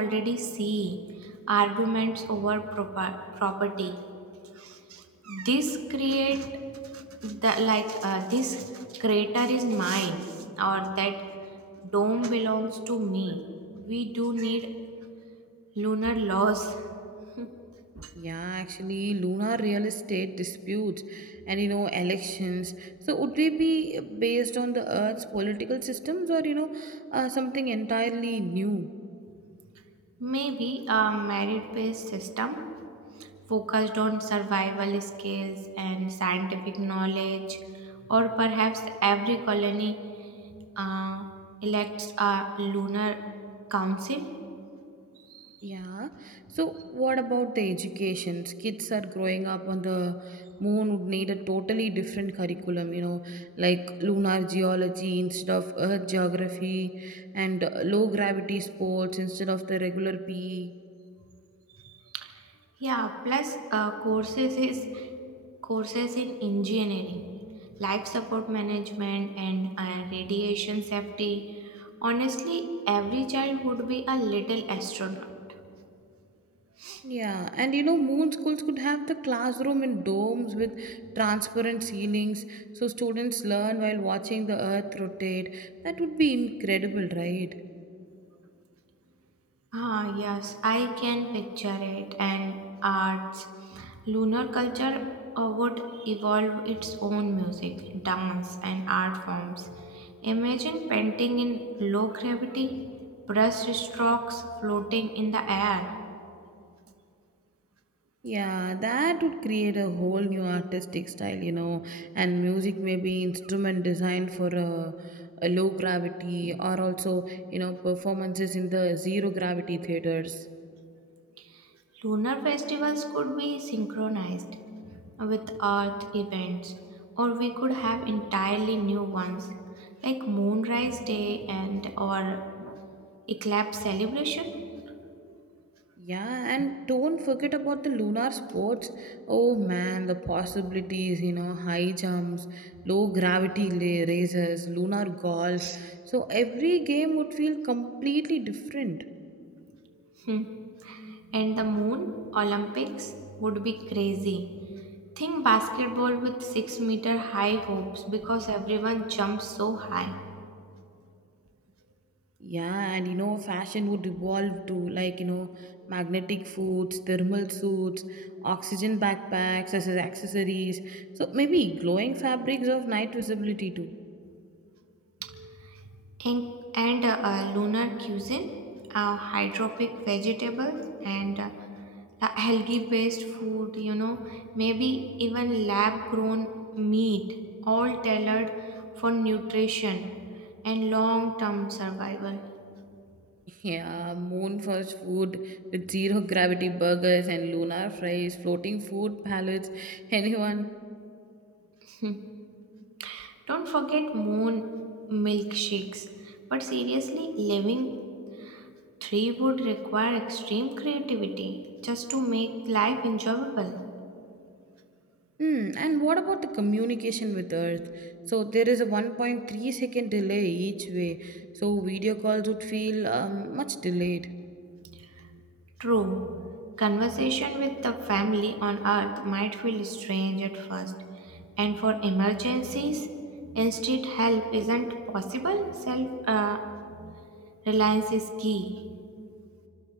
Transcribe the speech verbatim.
already see arguments over proper property. This create the like uh, this crater is mine, or that dome belongs to me. We do need lunar laws. Yeah, actually, lunar real estate disputes and you know elections. So, would they be based on the Earth's political systems or you know uh, something entirely new? Maybe a merit based system focused on survival skills and scientific knowledge, or perhaps every colony uh, elects a lunar council. Yeah. So, what about the educations? Kids are growing up on the moon would need a totally different curriculum, you know, like lunar geology instead of Earth geography and uh, low gravity sports instead of the regular P E. Yeah, plus uh, courses is courses in engineering, life support management, and uh, radiation safety. Honestly, every child would be a little astronaut. Yeah, and you know, moon schools could have the classroom in domes with transparent ceilings so students learn while watching the earth rotate. That would be incredible, right? Ah, yes, I can picture it. And arts, lunar culture uh, would evolve its own music, dance, and art forms. Imagine painting in low gravity, brush strokes floating in the air. Yeah, that would create a whole new artistic style, you know, and music maybe instrument designed for a, a low gravity or also, you know, performances in the zero gravity theaters. Lunar festivals could be synchronized with Earth events, or we could have entirely new ones like Moonrise Day and or eclipse celebration. Yeah, and don't forget about the lunar sports. Oh man, the possibilities, you know, high jumps, low gravity la- races, lunar golf. So every game would feel completely different. And the Moon Olympics would be crazy. Think basketball with six meter high hopes because everyone jumps so high. Yeah, and you know, fashion would evolve to like, you know, magnetic foods, thermal suits, oxygen backpacks as accessories. So maybe glowing fabrics of night visibility too. And, and uh, uh, lunar cuisine, uh, hydroponic vegetables, and uh, algae based food, you know, maybe even lab grown meat, all tailored for nutrition and long term survival. Yeah, moon first food with zero gravity burgers and lunar fries, floating food pallets. Anyone? Don't forget moon milkshakes. But seriously, living three would require extreme creativity just to make life enjoyable. Hmm, and what about the communication with Earth? So there is a one point three second delay each way. So video calls would feel um, much delayed. True, conversation with the family on Earth might feel strange at first, and for emergencies, instant help isn't possible. Self uh, reliance is key.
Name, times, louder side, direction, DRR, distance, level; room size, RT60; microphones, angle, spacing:
voice 1, 0.0-4.0 4.6-6.5 6.9-11.1 11.8-13.4 13.8-14.7 15.8-16.9 17.4-17.5 17.9-18.1 30.2-32.6 33.2-37.6 38.1-38.7 39.0-39.9 40.8-41.3 41.6-43.2 43.7-44.3 45.3-45.5 61.8-62.3 62.8-65.1 65.7-67.2 67.8-75.2 76.8-77.0 89.7-95.0 95.4-102.9 103.3-105.9 116.4-116.5 122.0-124.4 125.2-126.7 127.2-129.5 129.8-132.8 133.3-134.5 145.6-145.8 150.2-150.5 150.8-153.1 153.4-154.4 155.2-160.2 175.2-175.8 176.2-176.4 176.7-178.5 178.9-181.5 182.2-186.5 186.8-187.2 187.7-188.5 189.0-190.1 190.6-192.4 201.9-202.2 203.0-204.6 205.1-207.9 208.4-208.6 209.0-211.6 211.8-213.8 225.2-225.3 225.8-226.5 226.8-230.9 231.3-233.1 233.5-234.9 235.1-236.6 237.0-237.1 237.4-238.7, right 3 dB, 70° right, 7 dB, 1.4 m, -28 dB
voice 2, 18.2-28.9 45.6-60.7 77.0-87.5 108.2-120.4 136.0-149.0 162.4-173.9 193.6-200.7 215.4-224.3, right 2 dB, 40° right, 12 dB, 0.9 m, -28 dB
29.0 x 25.5 x 5.3 m, 2.6 s
head